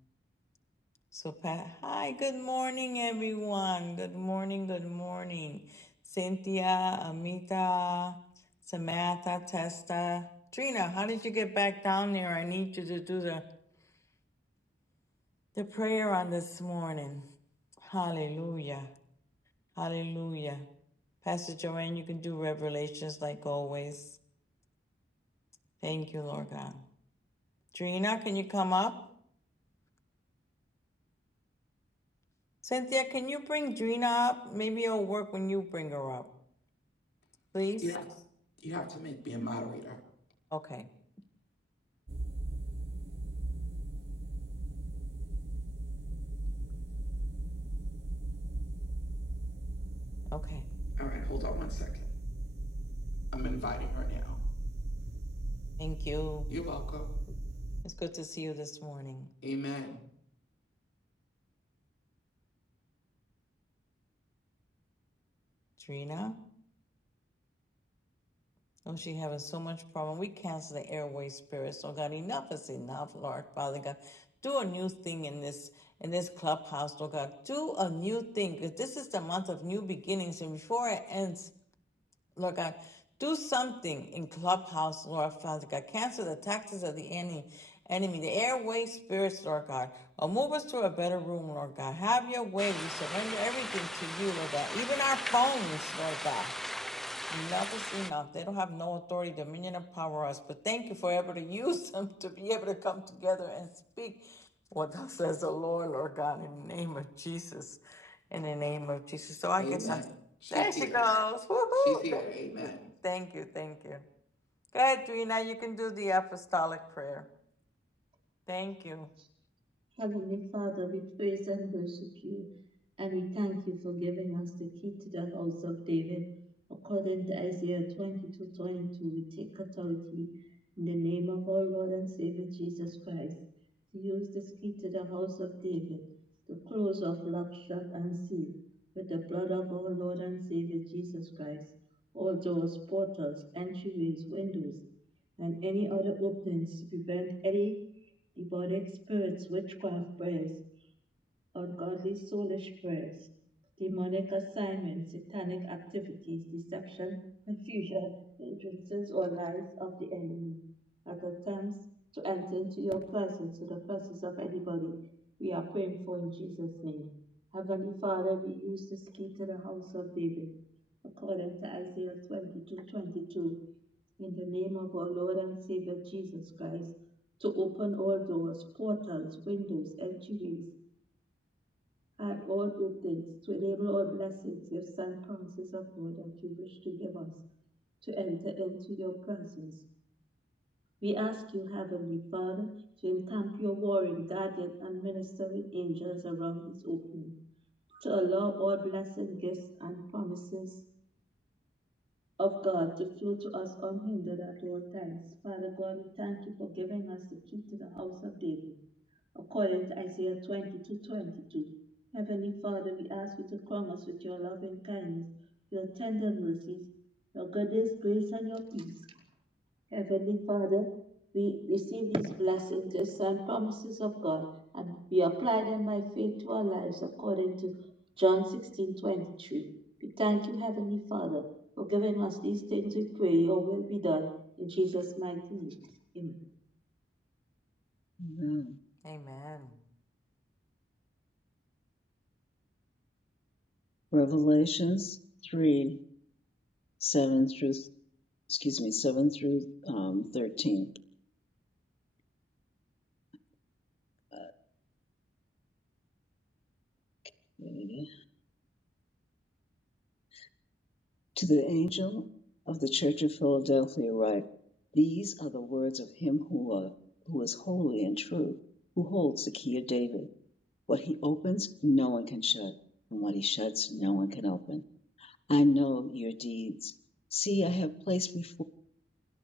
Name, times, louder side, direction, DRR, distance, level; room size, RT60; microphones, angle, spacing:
voice 1, 1.1-8.2 8.7-10.3 10.5-13.4 15.6-17.3 17.8-18.9 19.8-20.7 21.2-24.1 25.8-26.8 27.7-28.9 32.6-36.3 37.5-37.8 40.5-40.9 50.3-50.7 55.8-56.5 57.8-59.3 65.8-66.4 68.9-81.5 82.4-96.5 97.3-103.7 104.0-110.0 110.5-112.3 112.6-112.7 113.0-114.0 114.7-117.3 118.5-119.1 239.0-239.8, left 1 dB, 15° left, 7 dB, 1.8 m, -34 dB
voice 2, 38.6-40.0 51.0-52.0 53.3-54.3 56.5-57.2 59.4-60.0 109.6-110.1 110.4-111.0 111.9-112.9, left 1 dB, 80° left, 0 dB, 5.5 m, -38 dB
sound 1, 42.1-57.8, right 1 dB, 65° right, 1.1 m, -37 dB
sound 2, 92.6-98.1, equal, ahead, 0.8 m, -39 dB
voice 3, 120.0-122.5 123.0-126.3 126.7-130.3 130.8-133.3 133.9-136.0 136.5-138.5 138.9-141.6 142.1-144.7 145.4-147.8 148.4-150.5 151.5-153.1 153.8-157.2 157.5-160.6 161.1-161.7 162.1-165.0 165.4-167.1 167.5-170.5 171.2-173.5 174.2-176.9 177.4-180.6 182.2-187.3 188.0-189.7 191.0-192.7 193.0-197.3 197.9-200.7 202.4-207.2 207.5-208.7 209.3-211.7 212.1-215.2 215.7-216.8 217.3-218.9 219.9-220.9 221.3-224.4 224.7-227.7 228.2-229.7 230.0-231.4 231.8-234.3 234.6-235.8 236.1-236.4, right 1 dB, 30° right, 0 dB, 4.9 m, -34 dB
voice 4, 238.2-238.8 244.1-245.2 245.4-246.0 247.0-247.9 248.5-250.9 254.3-254.5 257.6-258.2 260.3-260.5 261.4-262.3 262.7-264.5 264.9-266.9 267.3-268.6 269.0-270.3 270.9-272.8 273.1-274.8 275.2-276.9 277.3-278.6, left 1 dB, 35° left, 13 dB, 1.2 m, -30 dB
29.0 x 28.5 x 3.4 m, 0.69 s
head